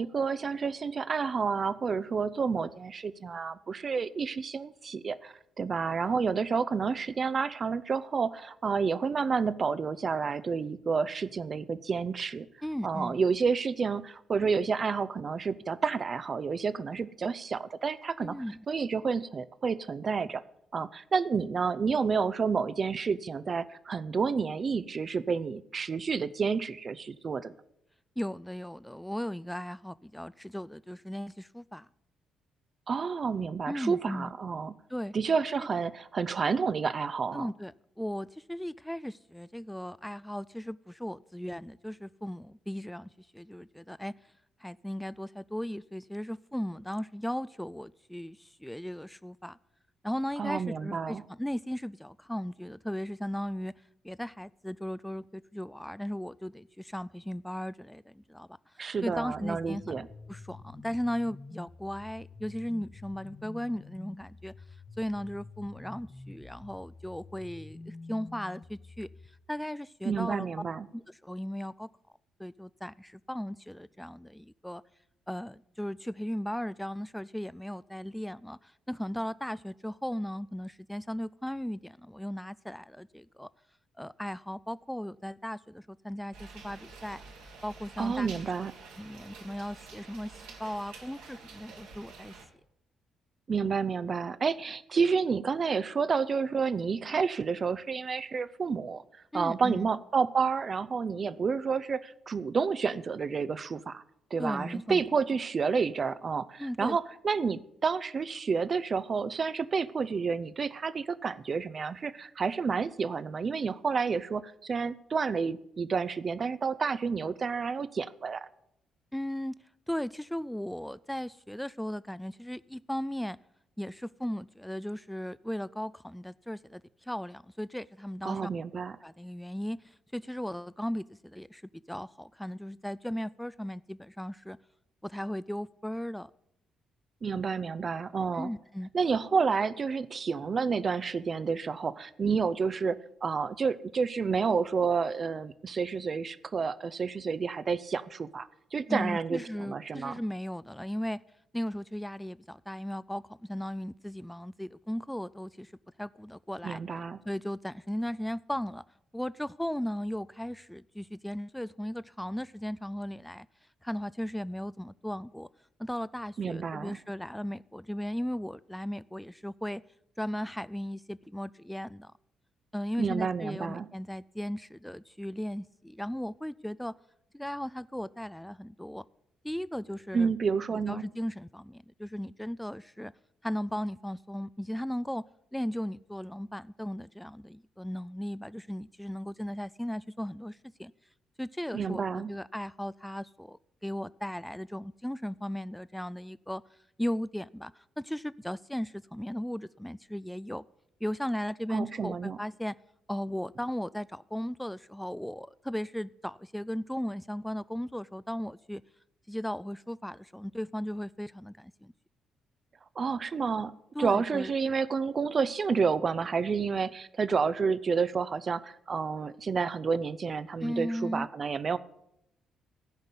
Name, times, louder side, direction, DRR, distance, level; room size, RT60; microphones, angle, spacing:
voice 1, 0.0-12.5 12.8-18.4 18.7-20.4 20.7-27.5 32.9-34.8 35.1-37.5 50.4-51.2 58.8-60.0 70.0-70.9 88.0-88.7 93.5-99.0 99.3-104.0 104.3-118.5 128.2-129.0 137.2-138.5 138.9-150.2 156.6-157.2 166.4-167.0 173.0-173.9 180.1-181.1 191.7-192.3 201.7-202.4 213.0-213.7 214.0-221.8, right 5 dB, 45° right, 15 dB, 0.5 m, -30 dB
voice 2, 12.6-13.2 18.2-18.6 28.2-31.9 33.7-34.3 34.9-35.1 37.3-44.1 44.6-49.6 50.0-53.7 54.0-58.5 58.8-64.5 65.0-69.1 69.5-70.5 70.9-71.9 72.4-74.8 75.3-83.5 84.0-87.2 87.6-88.3 89.0-92.3 99.3-100.0 104.4-105.1 106.6-107.0 119.1-119.5 119.9-123.4 123.8-128.5 129.0-131.6 131.9-134.6 135.0-136.3 138.3-138.9 148.9-151.2 151.5-155.7 156.0-156.8 157.3-158.8 159.1-163.5 163.8-165.5 165.8-169.8 170.2-172.1 172.7-176.9 177.3-179.0 179.4-180.3 180.7-183.1 183.4-185.2 185.5-190.9 191.4-196.6 197.0-200.6 201.0-202.7 203.1-208.8 209.3-211.9 213.9-214.7 220.6-221.3, equal, 5° left, 18 dB, 0.3 m, -36 dB
sound 1, 59.2-69.3, left 3 dB, 30° left, 1.0 m, -48 dB
sound 2, 86.3-92.5, right 4 dB, 80° right, 1.9 m, -49 dB
15.0 x 5.2 x 8.0 m, 0.80 s
hypercardioid pair, 45°, 0 cm